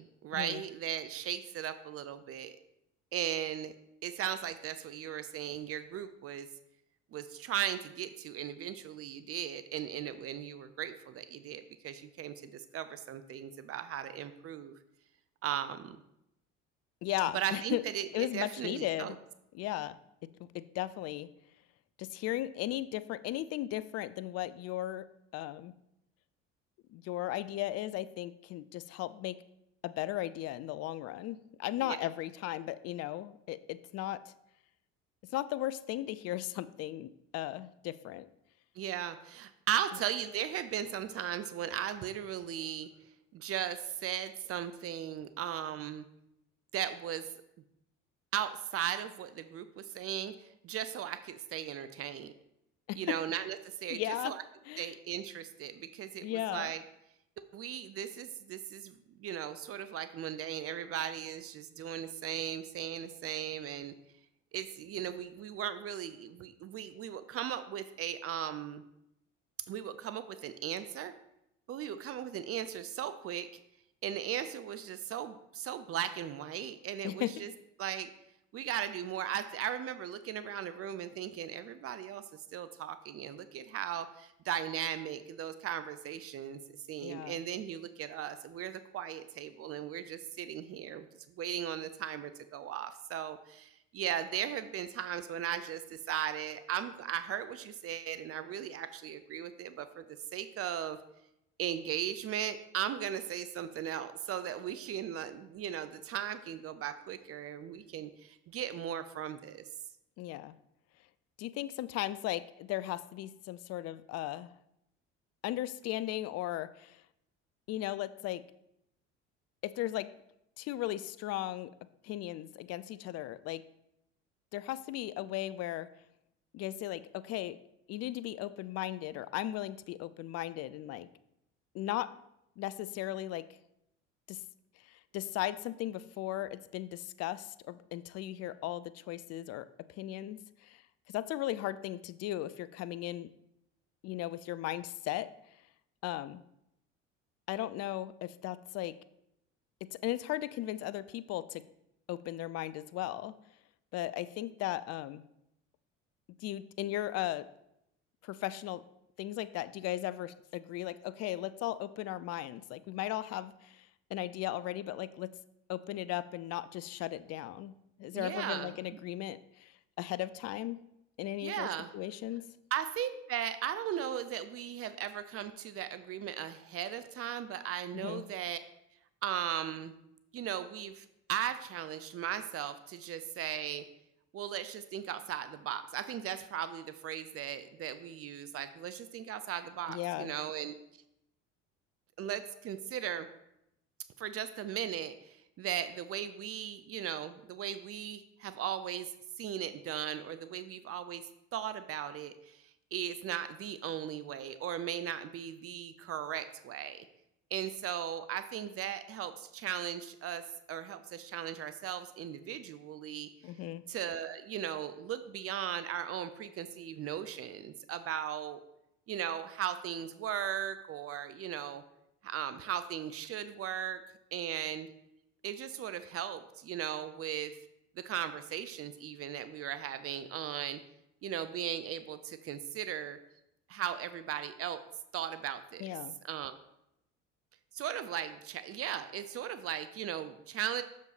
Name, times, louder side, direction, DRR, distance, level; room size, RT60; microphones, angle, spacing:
voice 1, 0.0-2.6 3.1-3.7 4.0-6.5 7.1-14.7 15.4-16.0 17.3-19.1 31.8-32.0 38.8-42.9 43.3-46.0 46.7-47.3 48.3-52.3 53.0-54.4 54.8-56.8 57.5-63.9 64.5-68.8 69.7-71.1 71.7-73.5 74.0-77.5 77.8-78.1 78.5-82.2 82.5-91.1 91.4-100.0 100.3-101.0 101.6-109.6 168.1-168.8 171.4-171.9 172.7-178.6 179.2-179.9 180.3-183.8 184.3-190.7 192.2-193.3 194.2-199.1 199.4-201.2 201.5-202.6 202.9-207.1 207.5-213.3 213.9-218.6 219.1-221.8 222.2-224.0 224.3-224.9 225.4-227.6 228.0-230.8 231.2-233.2 233.7-234.8 235.1-235.8 236.2-236.5 237.7-240.8, right 10 dB, 40° right, 12 dB, 0.5 m, -37 dB
voice 2, 17.0-17.8 18.1-19.2 19.5-20.0 20.4-21.3 22.0-25.1 25.3-25.7 26.9-29.4 29.8-34.3 35.3-38.3 52.9-53.2 53.9-54.3 54.7-54.9 56.2-56.7 77.0-77.3 87.0-87.4 110.2-110.5 111.4-114.5 115.4-117.0 117.7-118.4 119.6-120.1 120.6-121.7 122.0-123.6 124.5-125.9 126.5-127.6 127.9-131.1 131.7-132.1 132.6-133.5 134.3-134.4 134.9-140.8 141.1-143.3 144.0-145.3 146.0-146.4 147.5-149.0 149.8-151.6 152.1-153.3 153.9-155.3 156.4-157.5 158.2-158.8 159.2-165.3 165.7-167.7 168.0-170.8 171.2-171.7 171.9-172.4 177.9-178.2 189.9-190.3 213.4-213.8 235.8-236.1, left 14 dB, 45° left, 17 dB, 0.4 m, -36 dB
6.5 x 5.1 x 4.1 m, 0.81 s
hypercardioid pair, 60°, 36 cm